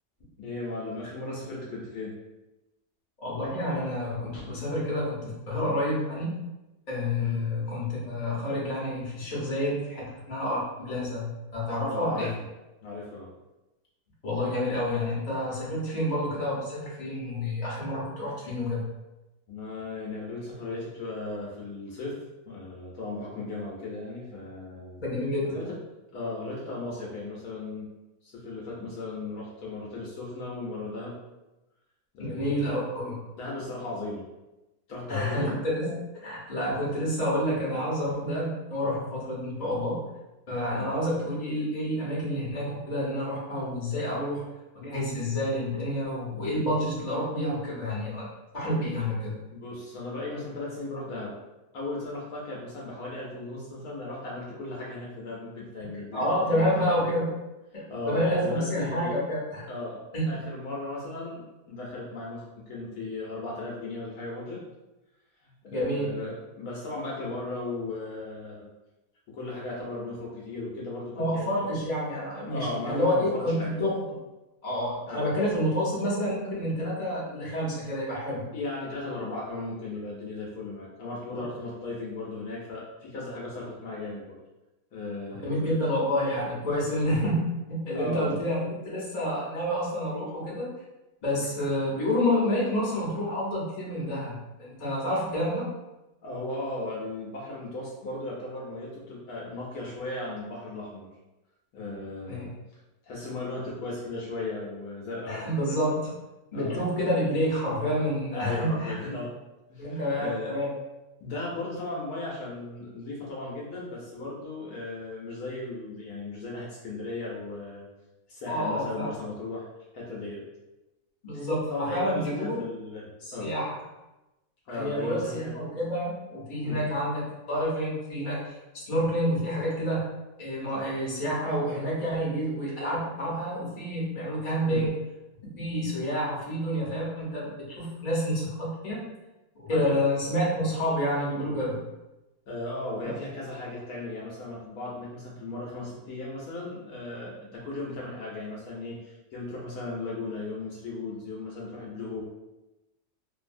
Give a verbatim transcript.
ايه يا معلم، اخر مره سافرت كنت فين؟ والله يعني أنا كنت بسافر كده، كنت في القاهرة قريب يعني. امم آه كنت آه، خارج يعني في الشيخ زايد في حتة اسمها أرض بلازا. هتعرفها اه، ولا إيه؟ عارفها. عارفها. والله جميل أوي يعني. أنت سافرت فين برضو كده، أو بتسافر فين، وآخر مرة كنت رحت فين وكده؟ انا يعني اغلبيه سفرياتي بتبقى في الصيف، آه طبعا بحكم الجامعه وكده يعني ف ده جميل جدا. اغلبيتها اه اغلبيتها بتبقى مصيف، يعني مثلا الصيف اللي فات مثلا رحت مرتين السخنه ومره دهب. ده اللي جميل فيه. أوي أوي. دهب الصراحه عظيمه. انت رحت دهب قبل كده؟ كنت لسه لا كنت لسه أقول لك أنا عاوز أروح دهب، ناوي أروح الفترة دي إن شاء الله. فأنا امم عاوزك تقول لي إيه ال- إيه الأماكن اللي هناك وكده اللي أنا أروحها، وإزاي أروح، وأجهز إزاي للدنيا، وإيه البادجت اللي أروح بيها وكده يعني. انصحني بإيه يعني وكده. بص، انا بقالي مثلا ثلاث سنين بروح دهب. اول سنه رحتها كانت مثلا بحوالي ألف ونص، مثلا انا رحت عملت كل حاجه هناك في دهب ممكن تتعمل، الدنيا اه كانت تمام رايقه. بقى وكده. اه زمان لازم يعني نعمل مثلا حاجه ايه. وكده. اه اخر مره مثلا دخلت معايا ممكن في أربعة آلاف جنيه ولا حاجه بادجت. جميل. آه بس طبعا باكل بره و... وكل حاجه يعتبر بنخرج كتير وكده برضو ما كنت يعني. وفرتش يعني، انا اه مش ما اللي هو ما ايه وفرتش كنت حاجه. بتخرج. اه انا اه بتكلم في المتوسط، مثلا ممكن من ثلاثة لخمسة كده يبقى حلو. يعني ثلاثة لأربعة كمان ممكن يبقى الدنيا زي الفل معاك. أنا برضه مرة رحت نوت دايفنج برضه هناك، ففي كذا حاجة صرفت معايا جامد برضه. جميل اه, جدا والله، يعني كويس اللي, اللي انت قلت آه. لي. انا كنت لسه ناوي اصلا اروح وكده، بس آه، بيقولوا م- ملاك مرسى مطروح افضل كتير من دهب. انت تعرف الكلام ده؟ هو اه البحر المتوسط برضه يعتبر ميته بتبقى نقية شوية عن البحر الأحمر. آه. تحس المايه لونها تركواز كده شوية وزرقاء أكتر. بالظبط. اه بتشوف كده رجليك حرفيا من ايوه حرفيا اه. وانت قاعد آه، تمام. دهب برضو طبعا المية عشان نظيفة طبعا جدا، بس برضو آه، مش زي ال... يعني مش زي ناحية اسكندرية او آه، الساحل اه اه مثلا، فاهم. مرسى مطروح الحتة ديت. بالظبط، هو طبعا هي فعلا بقى ميزتها في بيقولوا ال اه السياحة. اه هي هي بيقول لك ميزتها سياحة كان. وكده، وفي مم. هناك عندك دايفنج، في هناك سنوركلينج، وفي حاجات كده. آه، ما- آه، سياحة، وهناك يعني بي- وألعاب تلعبها، وفي بيعملوا كامبينج، في سياح، وفي دنيا فاهم. انت بتشوف ناس من ثقافات تانية وكده. ايوه انا سمعت من اصحابي يعني بيقولوا كده. اه آه، وهي فيها كذا حاجة تتعمل، يعني مثلا انا كنت بقعد هناك مثلا في المرة خمس ست ايام مثلا. آه، انت كل يوم بتعمل حاجة، يعني مثلا ايه، يوم تروح مثلا اللاجونة، يوم ثري بولز، يوم مثلا تروح البلو هول.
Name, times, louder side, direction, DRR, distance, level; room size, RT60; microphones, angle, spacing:
voice 1, 0.4-2.1 7.2-7.4 11.9-12.3 12.8-13.3 19.5-22.2 22.5-25.0 25.4-25.7 26.1-27.9 28.2-31.2 32.1-32.8 33.4-34.2 34.9-35.5 40.7-40.9 45.4-45.5 49.5-51.3 51.7-57.0 57.7-59.2 59.7-60.0 60.3-64.6 65.4-68.7 69.3-71.6 72.5-73.8 75.1-75.2 78.5-84.4 84.9-85.7 87.9-88.4 91.3-91.5 96.2-101.0 101.7-102.6 103.0-105.4 106.5-106.8 108.3-109.3 109.7-110.5 111.2-117.9 118.3-119.7 119.9-120.4 121.3-123.5 124.7-125.6 126.6-126.8 134.6-134.8 139.7-139.9 142.5-152.2, left 2 dB, 70° left, -4 dB, 1.0 m, -36 dB
voice 2, 3.2-6.3 6.9-12.3 14.2-18.9 25.0-25.5 32.2-33.2 35.1-40.0 40.5-44.4 44.7-48.3 48.5-49.3 56.1-57.3 57.7-59.6 60.1-60.3 65.7-66.1 71.2-74.1 74.6-78.4 85.3-88.6 88.8-90.7 91.2-95.7 102.3-102.5 105.3-106.1 106.5-108.9 109.8-110.7 118.5-119.1 121.2-122.6 123.2-123.8 124.7-127.2 127.5-130.1 130.4-134.9 135.6-139.0 139.5-141.8 143.0-143.1, equal, 35° left, -6 dB, 0.7 m, -29 dB
2.6 x 2.6 x 2.5 m, 1.0 s
omnidirectional pair, 1.8 m